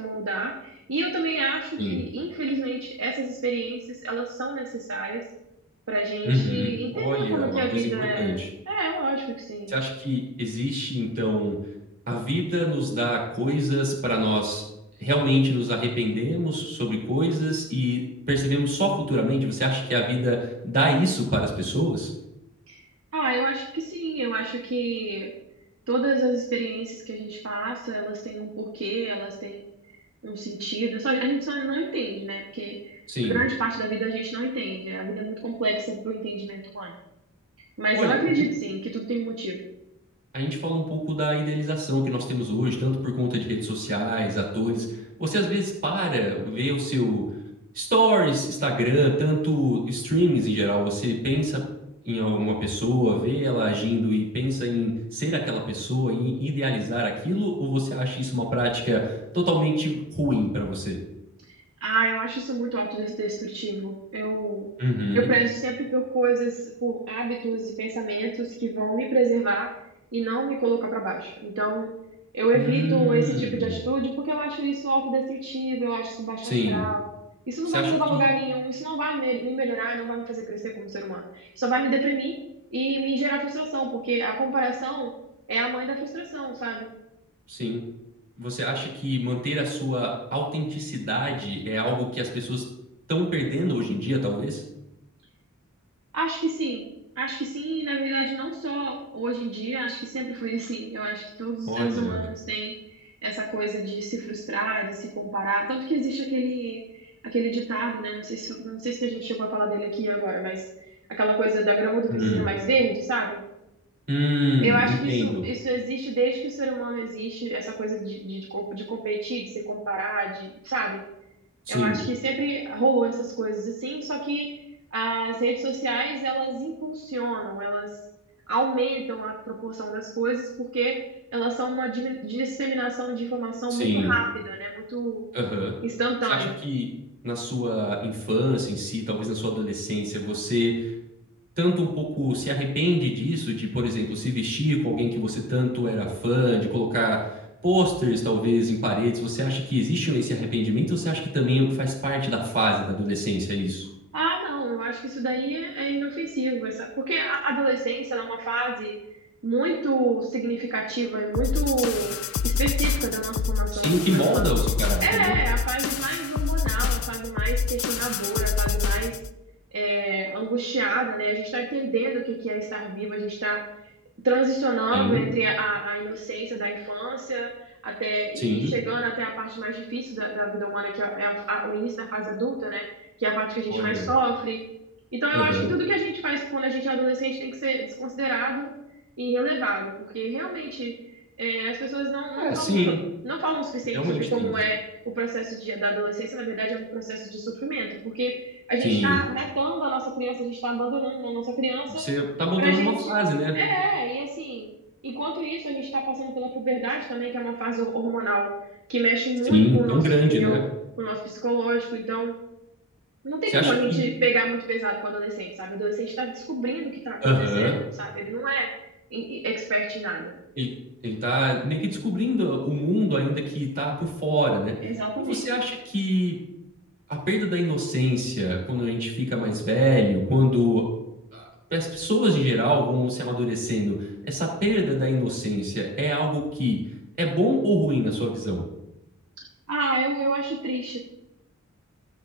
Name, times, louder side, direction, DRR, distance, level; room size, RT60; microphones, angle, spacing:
voice 1, 0.0-5.2 5.9-9.7 22.7-22.8 23.1-25.3 25.9-29.7 30.2-36.9 37.8-39.6 44.6-44.9 61.8-64.7 65.1-69.7 70.1-71.9 72.3-77.0 77.5-82.4 82.7-85.1 85.5-86.9 96.1-96.9 97.2-110.6 111.1-113.4 114.6-121.0 121.7-124.5 124.9-127.9 128.5-131.0 131.3-135.2 135.8-136.5 154.1-158.9 159.4-162.1 162.4-164.5 165.0-169.1 169.7-173.6 174.2-184.6 185.1-188.7 189.2-190.9 191.4-192.9 193.2-202.0 202.6-203.1 203.5-204.7 205.0-208.5 208.9-210.0 210.3-210.6 211.0-212.3 213.2-220.3 224.8-225.4 239.7-241.0, right 2 dB, 75° right, 1 dB, 1.2 m, -27 dB
voice 2, 6.2-7.9 8.1-8.5 9.7-11.6 12.1-14.6 15.0-20.4 20.6-22.1 33.1-33.4 37.9-38.1 40.3-47.2 47.7-51.6 52.0-61.0 64.8-65.3 72.5-73.8 76.4-76.8 77.6-78.3 87.5-87.8 88.4-92.6 93.1-94.6 101.7-102.3 112.1-112.5 114.1-115.4 121.7-122.0 133.7-134.1 135.3-135.7 136.3-136.9 137.2-140.9 141.6-153.9 163.7-165.3 174.9-175.2 178.4-178.7 183.7-184.1 185.3-185.7 192.3-193.0 193.9-194.5 198.8-199.2 202.0-203.6 209.5-210.6 213.5-214.1 217.2-217.7 220.6-220.7 221.0-224.9 225.3-226.4 227.1-230.8 231.3-231.4 231.7-236.8 237.2-238.6, equal, 40° right, -2 dB, 3.2 m, -25 dB
sound 1, 161.3-169.3, left 6 dB, 75° left, 0.4 m, -26 dB
16.5 x 8.0 x 2.6 m, 0.87 s
head